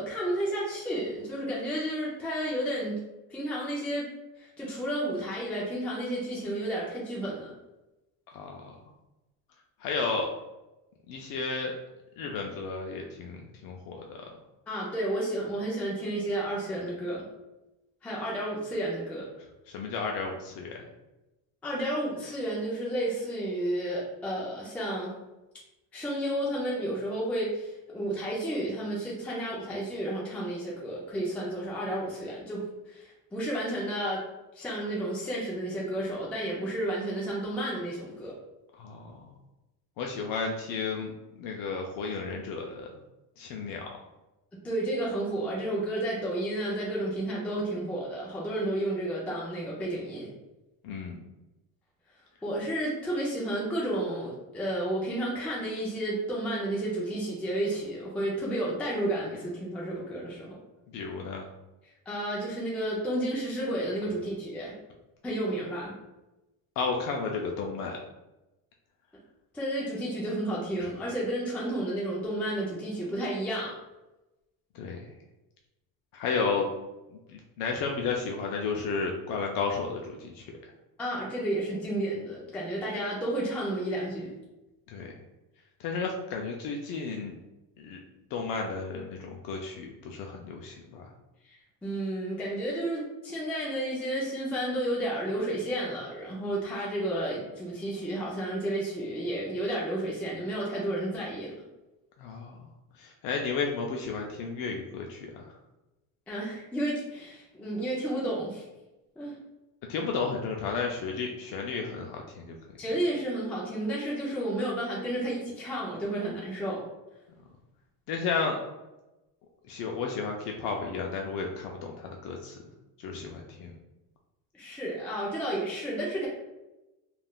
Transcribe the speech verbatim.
看不太下去，就是感觉就是它有点平常那些，就除了舞台以外，平常那些剧情有点太剧本了。啊，还有一些日本歌也挺挺火的。啊，对，我喜欢，我很喜欢听一些二次元的歌，还有二点五次元的歌。什么叫二点五次元？二点五次元就是类似于呃，像声优他们有时候会舞台剧，他们去参加舞台剧，然后唱的一些歌，可以算作是二点五次元，就不是完全的像那种现实的那些歌手，但也不是完全的像动漫的那种歌。哦，我喜欢听那个《火影忍者》的青鸟。对，这个很火，这首歌在抖音啊，在各种平台都挺火的，好多人都用这个当那个背景音。嗯。我是特别喜欢各种呃，我平常看的一些动漫的那些主题曲、结尾曲，会特别有代入感。每次听到这首歌的时候，比如呢？呃，就是那个《东京食尸鬼》的那个主题曲，很有名吧？啊，我看过这个动漫。它那主题曲就很好听，而且跟传统的那种动漫的主题曲不太一样。对，还有男生比较喜欢的就是《灌篮高手》的主题曲。啊，这个也是经典的，感觉大家都会唱那么一两句。对，但是感觉最近日动漫的那种歌曲不是很流行吧？嗯，感觉就是现在的一些新番都有点儿流水线了，然后它这个主题曲好像结尾曲也有点儿流水线，就没有太多人在意了。哦，哎，你为什么不喜欢听粤语歌曲啊？啊，因为嗯，因为听不懂。听不懂很正常，但是旋律旋律很好听就可以。旋律是很好听，但是就是我没有办法跟着它一起唱，我就会很难受。就像喜我喜欢 K-pop 一样，但是我也看不懂它的歌词，就是喜欢听。是啊，这倒也是，但是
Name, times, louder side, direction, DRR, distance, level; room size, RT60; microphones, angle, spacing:
voice 1, 0.0-3.0 3.3-4.0 4.4-7.5 14.7-17.2 18.0-19.2 21.6-25.1 25.9-34.2 34.5-38.3 44.6-50.3 52.4-60.6 62.1-64.7 65.2-65.9 69.5-73.7 81.0-84.3 91.5-91.6 91.8-101.5 106.3-108.6 109.2-109.4 112.8-116.8 124.5-126.3, right 1 dB, 5° left, -5 dB, 0.3 m, -31 dB
voice 2, 8.3-8.8 9.8-10.3 11.1-11.7 12.2-14.2 19.7-20.9 38.7-39.3 40.0-41.1 41.4-42.9 43.4-43.9 50.8-51.2 60.9-61.4 66.8-68.0 70.8-70.9 74.7-75.1 76.1-76.7 77.1-80.7 84.9-85.1 85.8-87.4 87.8-88.0 88.3-91.1 102.2-102.7 103.0-105.5 109.9-112.5 118.1-118.6 119.7-122.6 123.0-123.7, left 4 dB, 65° left, 1 dB, 0.5 m, -33 dB
3.4 x 2.4 x 2.3 m, 1.0 s
cardioid pair, 160°, 37 cm